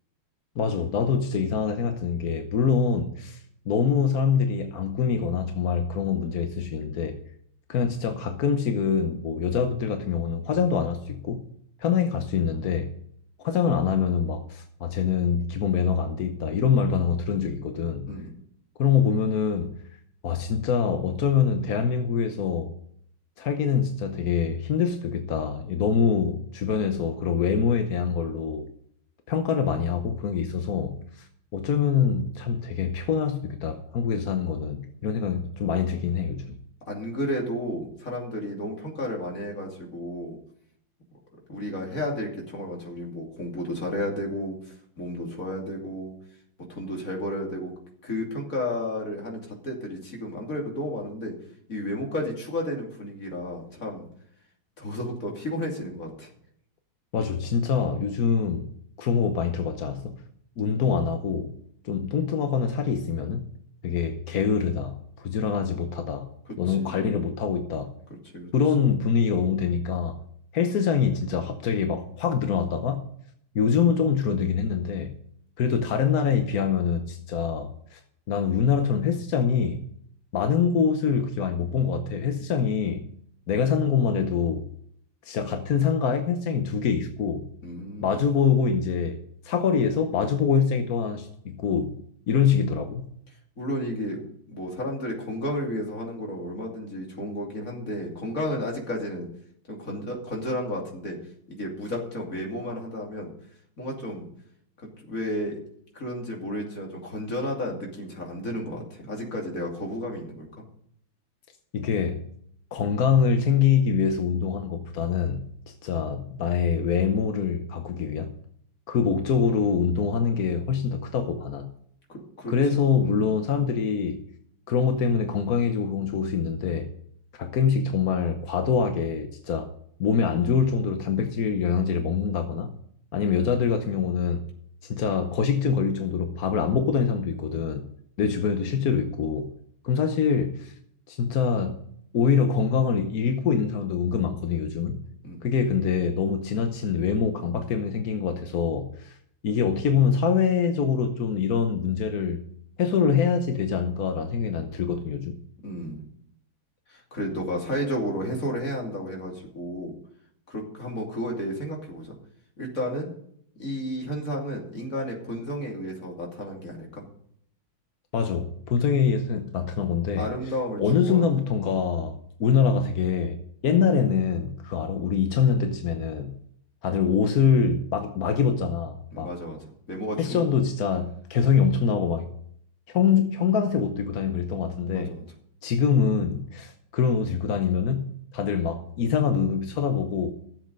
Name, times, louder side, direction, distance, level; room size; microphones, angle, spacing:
voice 1, 0.6-7.2 7.7-11.4 11.8-12.9 13.4-18.1 18.8-19.7 20.2-22.7 23.4-28.7 29.3-31.3 31.5-36.5 57.1-58.7 59.0-60.2 60.6-61.6 61.8-63.5 63.8-66.3 66.6-67.9 68.5-70.2 70.5-73.1 73.5-75.2 75.6-78.0 78.3-79.8 80.3-83.1 83.5-84.7 85.2-87.5 88.0-89.2 89.4-92.0 92.3-93.1 111.7-112.3 112.7-118.3 118.9-121.7 122.5-124.2 124.7-126.9 127.4-129.7 130.0-132.7 133.1-134.4 134.8-137.9 138.2-139.5 139.8-140.7 141.1-141.8 142.1-145.0 145.4-149.2 149.4-152.4 152.8-155.4 168.1-170.3 170.8-176.4 176.8-179.3 180.2-182.3 182.9-185.1 185.6-190.3, left 6 dB, 60° left, 1.0 m, -24 dB
voice 2, 36.8-40.4 41.5-46.1 46.7-47.7 48.0-51.3 51.7-54.1 54.8-56.3 65.4-65.6 66.7-67.1 68.3-68.5 87.6-88.2 93.6-94.2 94.5-99.3 99.7-101.2 101.5-103.3 103.8-104.3 105.0-105.6 105.9-110.5 122.1-123.3 145.2-145.5 155.6-156.0 156.9-159.9 160.5-162.2 162.6-163.1 163.6-167.0 170.1-171.4 171.7-171.8 179.1-179.6 179.9-180.7 184.9-185.2, equal, 40° left, 3.1 m, -32 dB
14.0 x 7.6 x 5.3 m
omnidirectional pair, 2.4 m